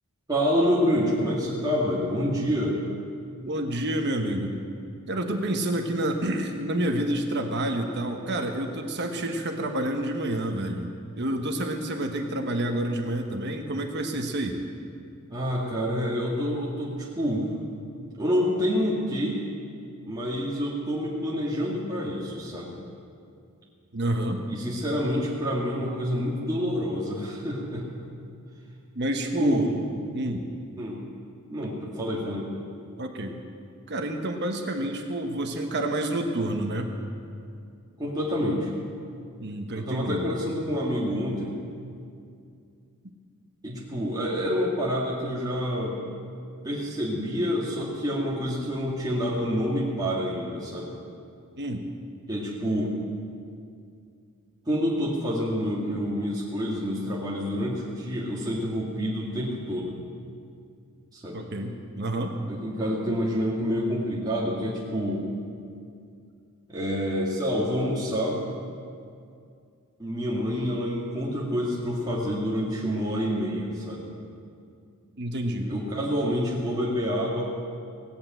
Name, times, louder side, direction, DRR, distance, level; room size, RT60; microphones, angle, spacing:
voice 1, 0.3-2.8 15.3-17.5 18.2-19.4 20.0-22.8 24.5-28.1 29.4-29.8 30.8-31.0 31.5-32.5 38.0-38.7 39.7-41.6 43.6-46.0 46.6-50.9 52.3-52.9 54.7-59.9 61.1-61.4 62.5-65.3 66.7-68.4 70.0-74.1 75.7-77.5, equal, 20° right, -6 dB, 2.0 m, -27 dB
voice 2, 3.4-4.5 5.1-10.9 11.2-14.6 23.9-24.4 28.9-29.7 30.1-30.4 33.0-33.4 33.9-36.9 39.4-40.3 51.6-51.8 61.3-62.4 75.2-75.7, right 1 dB, 50° right, 4 dB, 1.2 m, -28 dB
17.5 x 8.7 x 8.9 m, 2.4 s
head